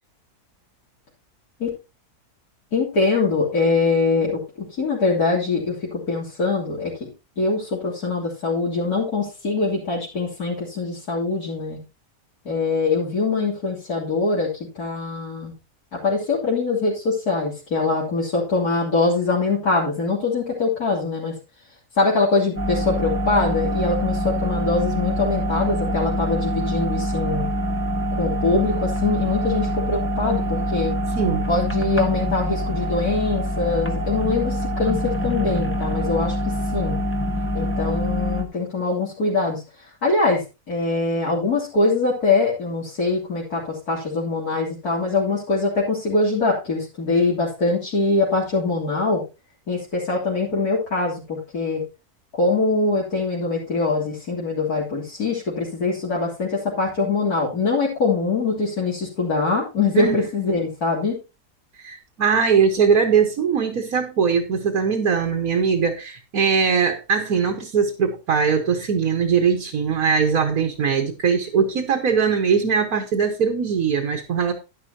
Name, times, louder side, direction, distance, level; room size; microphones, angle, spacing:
voice 1, 2.7-6.9 7.4-11.8 12.5-15.5 15.9-21.4 22.0-27.5 28.1-30.9 31.5-37.0 37.5-39.6 40.0-49.2 49.7-51.8 52.3-61.2, left 3 dB, 75° left, 3.6 m, -23 dB
sound 1, 22.6-38.4, equal, 10° left, 1.3 m, -25 dB
voice 2, 61.8-74.5, right 6 dB, 65° right, 1.8 m, -21 dB
11.0 x 10.5 x 2.8 m
omnidirectional pair, 1.7 m